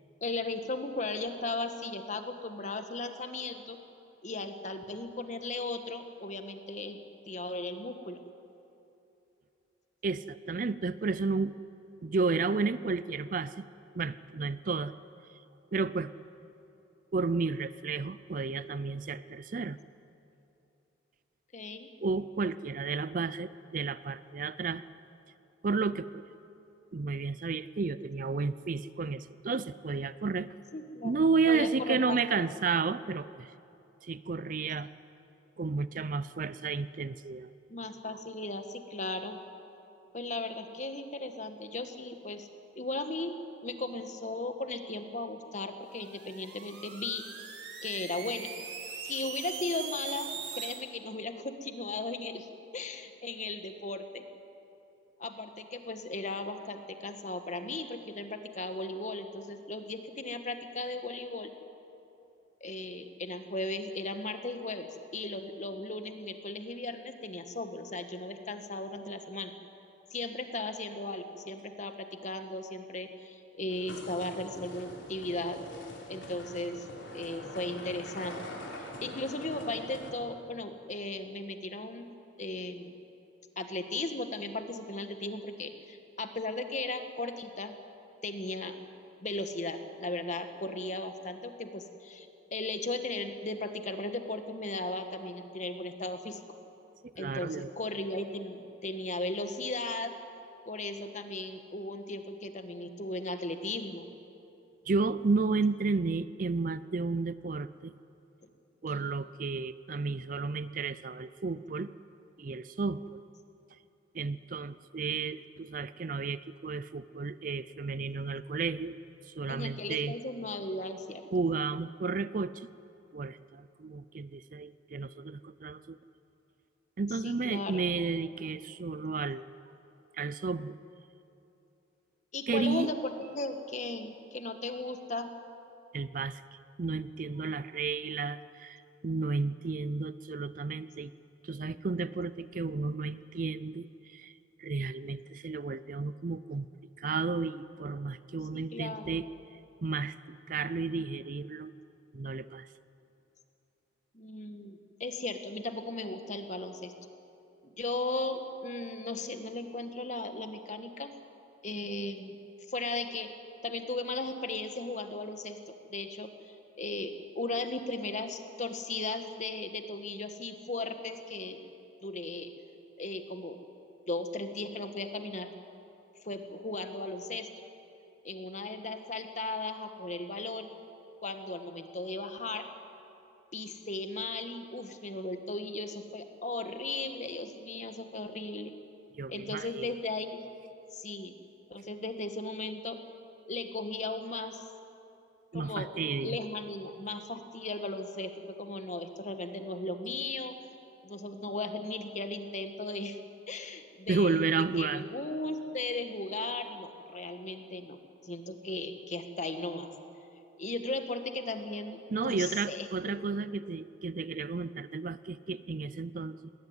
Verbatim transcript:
El registro muscular ya estaba así, ya estaba acostumbrado a ese lanzamiento y al tal vez imponerle otro, obviamente te iba a doler el músculo. Exactamente, entonces por eso no, yo era buena en cualquier base, bueno, no en todas, pero pues por mis reflejos podía también ser tercero. Okay. O cualquiera de las bases de la parte de atrás, por lo que pues, muy bien sabías que yo tenía buen físico en ese entonces, podía correr. Sí, claro. No voy a podía decir que no me cansaba, pero pues sí corría con mucha más fuerza e intensidad. Más facilidad, sí, claro. Pues la verdad es que es interesante. Yo sí, pues igual a mí me comenzó con el tiempo a gustar porque independientemente vi que era buena. Si hubiera sido mala, créeme que no hubiera continuado en el, en el deporte. Aparte que pues era bastante cansado para mí porque yo también practicaba voleibol. Entonces los días que tenía práctica de voleibol eh, eran jueves, eran martes y jueves. Y los, los lunes, miércoles y viernes tenía softball. O sea, yo no descansaba durante la semana. Siempre estaba haciendo algo, siempre estaba practicando, siempre eh, estaba realizando alguna actividad. Entonces eh, fue interesante. Incluso mi papá intentó, bueno, eh, me metieron eh, atletismo, también participé en atletismo porque a pesar de que era cortita, tenía velocidad, la verdad, corría bastante porque pues el hecho de tener, de practicar buenos deportes me daba también tener buen estado físico. Sí, claro. Entonces corría y ten, tenía velocidad, por eso también hubo un tiempo en que también estuve en atletismo. Yo no entrené en más de un deporte, por lo que a mí solo me interesaba el fútbol y el softball. Entonces, tú sabes que no había equipo de fútbol eh, femenino en el colegio, solamente no jugábamos por recocha, por estar como quien dice ahí, de nosotros contra nosotros. Entonces sí, me, claro. me dediqué solo al, al softball. ¿Y cuál Quería... es el deporte que, que, que no te gusta? El básquet. No entiendo las reglas, no entiendo absolutamente. Y tú sabes que un deporte que uno no entiende, realmente se le vuelve a uno como complicado y por más que uno sí, intente claro. masticarlo y digerirlo, no le pasa. Mm, es cierto, a mí tampoco me gusta el baloncesto. Yo mm, no sé, no le encuentro la, la mecánica, eh, fuera de que también tuve malas experiencias jugando baloncesto. De hecho, eh, una de mis primeras torcidas de, de tobillo así fuertes que duré eh, como dos, tres días que no podía caminar, fue jugando baloncesto. En una de las saltadas a coger el balón, cuando al momento de bajar, pisé mal y uff, me dolió el tobillo, eso fue horrible, Dios mío, eso fue horrible. Yo entonces desde ahí, sí, entonces desde ese momento le cogí aún más como más fastidio. lejanía, más fastidio al baloncesto, fue como no, esto realmente no es lo mío, no, no voy a hacer ni siquiera el intento de, de, de volver a de jugar. Que me guste, de jugar, no, realmente no, siento que, que hasta ahí nomás. Y otro deporte que también... No, no y otra, otra cosa que te, que te quería comentar del básquet es que en ese entonces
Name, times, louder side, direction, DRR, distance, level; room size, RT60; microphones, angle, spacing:
voice 1, 0.2-3.8 4.2-8.2 21.5-21.9 30.7-31.2 31.5-32.4 37.7-39.4 40.1-42.5 42.7-43.4 43.6-47.2 47.8-48.5 49.0-50.3 50.6-52.5 52.7-54.2 55.2-61.5 62.6-69.5 70.1-75.6 76.1-76.8 77.1-78.4 79.0-82.9 83.6-87.7 88.2-88.7 89.2-96.4 97.2-100.1 100.7-104.1 108.9-109.0 119.5-121.2 127.2-127.8 132.3-135.3 148.5-149.2 154.1-156.9 157.8-161.1 161.6-162.4 162.7-163.3 163.6-171.6 172.0-172.5 173.0-173.6 174.1-175.5 176.2-177.5 178.2-180.7 181.2-182.6 183.5-188.7 189.3-190.4 190.9-191.4 191.7-193.0 193.5-194.6 195.5-195.9 196.2-200.5 201.0-203.2 203.5-204.4 204.8-208.0 208.2-209.9 210.5-213.2, left 2 dB, 40° left, 7 dB, 1.4 m, -36 dB
voice 2, 10.0-11.5 12.0-13.5 13.9-14.9 15.7-16.1 17.1-19.8 22.0-24.8 25.6-26.2 26.9-30.5 31.0-33.5 34.0-34.9 35.6-37.5 97.0-97.7 104.9-107.9 108.8-111.9 112.4-113.2 114.1-119.0 119.3-120.1 121.3-122.7 123.1-126.0 127.0-129.5 130.2-130.7 132.5-132.9 135.9-136.4 136.8-141.1 141.4-144.3 144.6-146.7 147.0-149.3 149.8-151.7 152.1-152.7 189.2-189.9 195.5-196.4 204.1-205.1 212.1-216.5, right 4 dB, 45° right, 16 dB, 0.4 m, -32 dB
sound 1, 46.0-50.8, right 6 dB, 60° right, 2.3 m, -41 dB
sound 2, 73.7-80.1, left 1 dB, 70° left, 3.8 m, -44 dB
19.5 x 19.0 x 9.5 m, 2.8 s
head